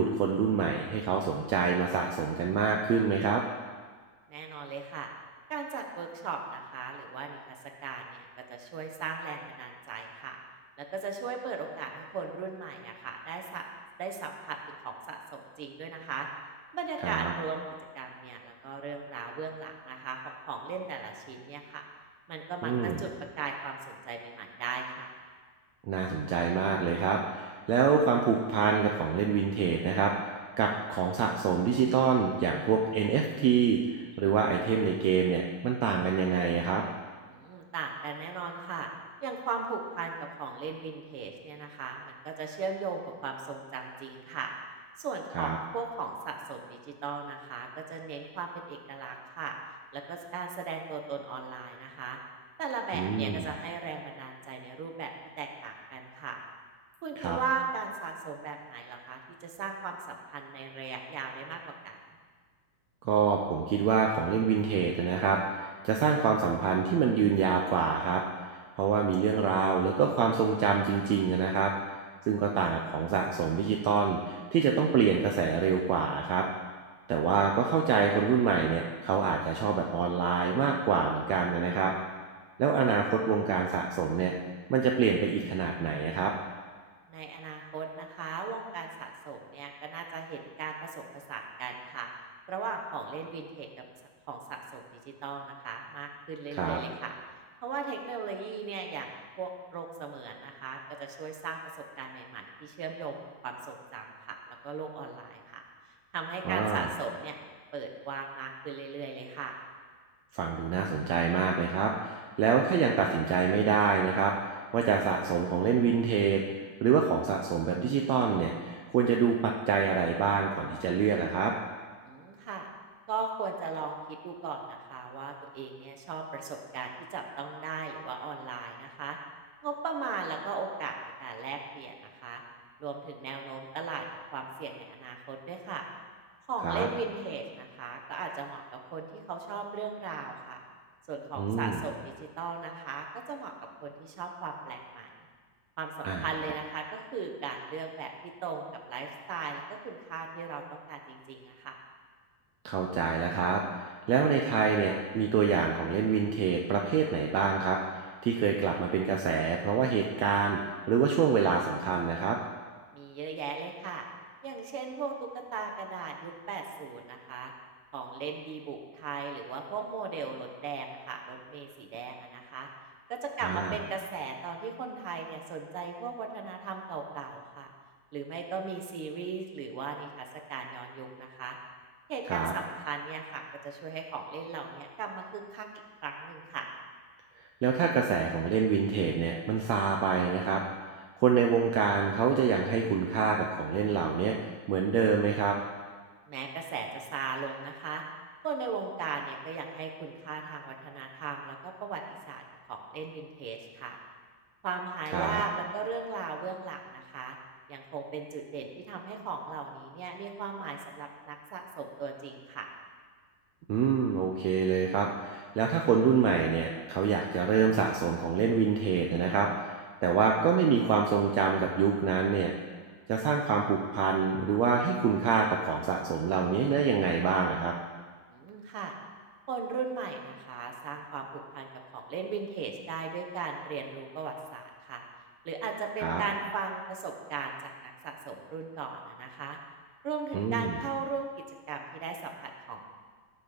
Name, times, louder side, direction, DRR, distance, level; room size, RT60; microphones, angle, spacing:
voice 1, 0.0-3.4 17.0-17.3 22.6-23.0 25.9-30.1 30.6-36.8 45.3-45.6 52.9-53.5 57.2-57.4 63.0-71.7 72.3-76.5 77.1-81.9 82.6-84.3 84.7-86.3 96.5-96.8 106.4-106.9 110.3-116.4 116.8-121.5 136.6-136.9 141.4-141.8 146.0-146.3 152.6-162.4 173.4-173.8 182.3-182.5 187.6-190.6 191.2-195.6 205.1-205.4 213.7-219.7 220.0-222.5 223.1-227.8 236.0-236.2 240.3-240.8, right 6 dB, 80° right, 2 dB, 1.6 m, -27 dB
voice 2, 4.3-5.1 5.5-7.5 7.8-10.4 10.8-13.6 14.0-16.3 16.7-17.6 17.9-21.8 22.3-23.1 23.4-25.1 37.3-38.9 39.2-44.5 45.0-49.6 49.9-52.2 52.6-56.4 57.0-62.0 87.1-92.1 92.5-93.7 94.3-94.9 95.2-97.1 97.6-101.6 102.0-104.4 104.6-105.6 106.1-107.3 107.7-109.6 122.0-122.7 123.1-129.2 129.6-132.4 132.8-134.0 134.3-135.8 136.5-140.6 141.1-143.5 143.8-145.1 145.8-151.7 162.9-164.0 164.4-167.5 167.9-172.7 173.1-177.7 178.1-181.6 182.1-185.7 186.0-186.7 196.3-198.0 198.4-202.0 202.3-202.4 202.7-204.0 204.6-207.4 207.7-212.7 228.3-228.9 229.5-231.7 231.9-235.0 235.4-239.6 240.0-241.3 241.7-242.9, right 5 dB, 60° right, 4 dB, 1.5 m, -37 dB
20.0 x 7.1 x 5.1 m, 1.5 s
omnidirectional pair, 4.0 m